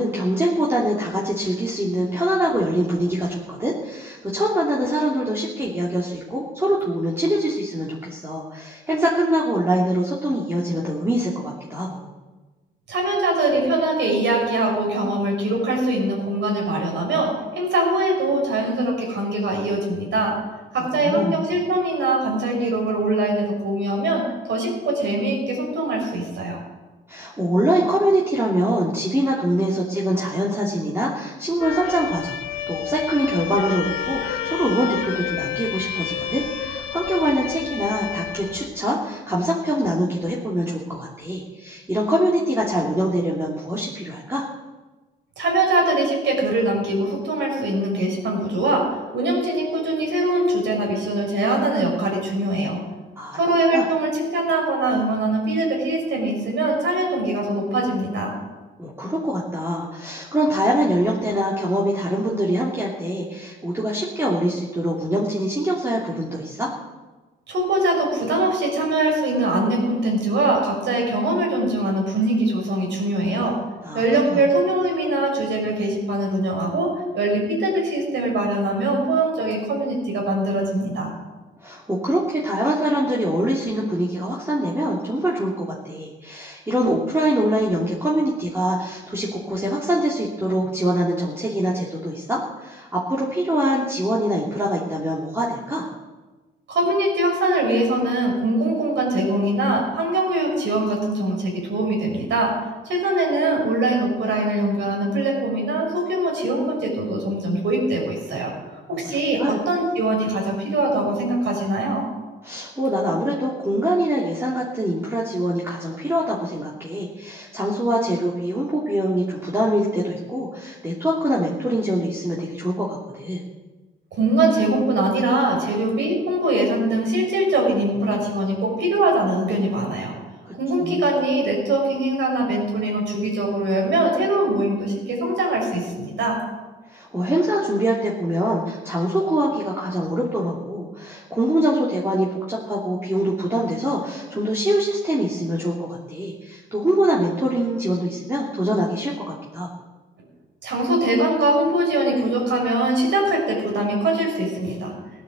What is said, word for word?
경쟁보다는 다 같이 즐길 수 있는 편안하고 열린 분위기가 좋거든? 또 처음 만나는 사람들도 쉽게 이야기할 수 있고 서로 도우면 친해질 수 있으면 좋겠어. 행사 끝나고 온라인으로 소통이 이어지면 더 의미 있을 것 같기도 하고. 참여자들이 편하게 이야기하고 경험을 기록할 수 있는 공간을 마련하면 행사 후에도 자연스럽게 관계가 이어집니다. 각자의 어, 학력 실평이나 관찰 기록을 온라인에서 공유하면 더 쉽고 재미있게 소통할 수 있어요. 어, 온라인 커뮤니티라면 집이나 동네에서 찍은 자연 사진이나 식물 성장 과정, 또 업사이클링 결과물을 올리고 서로 응원 댓글도 좀 남기고 싶어지거든? 환경 관련 책이나 다큐 추천, 감상평 나누기도 해보면 좋을 것 같아. 이런 커뮤니티가 잘 운영되려면 무엇이 필요할까? 참여자들이 쉽게 글을 남기고 소통할 수 있는 게시판 구조와 운영진이 꾸준히 새로운 주제나 미션을 제안하는 역할이 중요해요. 아, 서로의 그렇구나. 활동을 칭찬하거나 응원하는 피드백 시스템이 있으면 참여 동기가 더 높아집니다. 어, 그럴 것 같다. 그럼 다양한 연령대나 경험이 다른 분들이 함께할 때 모두가 쉽게 어울릴 수 있도록 운영진이 신경 써야 할 부분도 있어? 초보자도 부담 없이 참여할 수 있는 안내 콘텐츠와 각자의 경험을 존중하는 분위기 조성이 중요해요. 아, 연령별 소모임이나 주제별 게시판을 운영하고 열린 피드백 시스템을 마련하면 포용적인 커뮤니티가 만들어집니다. 뭐 그렇게 다양한 사람들이 어울릴 수 있는 분위기가 확산되면 정말 좋을 것 같아. 이런 오프라인 온라인 연계 커뮤니티가 도시 곳곳에 확산될 수 있도록 지원하는 정책이나 제도도 있어? 앞으로 필요한 지원이나 인프라가 있다면 뭐가 될까? 커뮤니티 확산을 위해서는 공공공간 제공이나 환경교육 지원 같은 정책이 도움이 됩니다. 최근에는 온라인, 오프라인을 연결하는 플랫폼이나 소규모 지원금 제도도 점점 도입되고 있어요. 어, 혹시 정말? 어떤 지원이 가장 필요하다고 생각하시나요? 어, 난 아무래도 공간이나 예산 같은 인프라 지원이 가장 필요하다고 생각해. 장소와 재료비, 홍보 비용이 좀 부담일 때도 있고, 네트워크나 멘토링 지원도 있으면 되게 좋을 것 같거든. 공간 제공뿐 아니라 재료비, 홍보 예산 등 실질적인 인프라 지원이 꼭 필요하다는 의견이 많아요. 그치. 공공기관이 네트워킹 행사나 멘토링을 주기적으로 열면 새로운 모임도 쉽게 성장할 수 있습니다. 어, 행사 준비할 때 보면 장소 구하기가 가장 어렵더라고. 공공장소 대관이 복잡하고 비용도 부담돼서 좀 더 쉬운 시스템이 있으면 좋을 것 같아. 또 홍보나 멘토링 지원도 있으면 도전하기 쉬울 것 같기도 하고. 장소 대관과 홍보 지원이 부족하면 시작할 때 부담이 커질 수 있습니다.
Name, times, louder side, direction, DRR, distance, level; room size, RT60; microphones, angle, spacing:
voice 1, 0.0-12.1 20.9-21.4 27.1-32.4 32.7-44.5 53.2-53.4 53.7-53.9 58.8-66.7 73.8-74.4 81.6-95.8 108.9-109.6 112.4-123.4 130.4-130.5 130.8-131.0 136.9-149.7, equal, 10° right, -4 dB, 3.0 m, -24 dB
voice 2, 12.9-20.3 20.7-26.6 45.4-52.8 53.3-58.3 67.5-73.6 73.9-81.1 96.7-102.5 102.8-108.5 108.9-112.1 124.1-130.1 130.5-136.4 150.6-154.9, right 2 dB, 65° right, 1 dB, 6.2 m, -22 dB
sound 1, 31.6-38.7, left 9 dB, 90° left, 1.3 m, -29 dB
16.5 x 10.0 x 7.9 m, 1.2 s
cardioid pair, 90°, 20 cm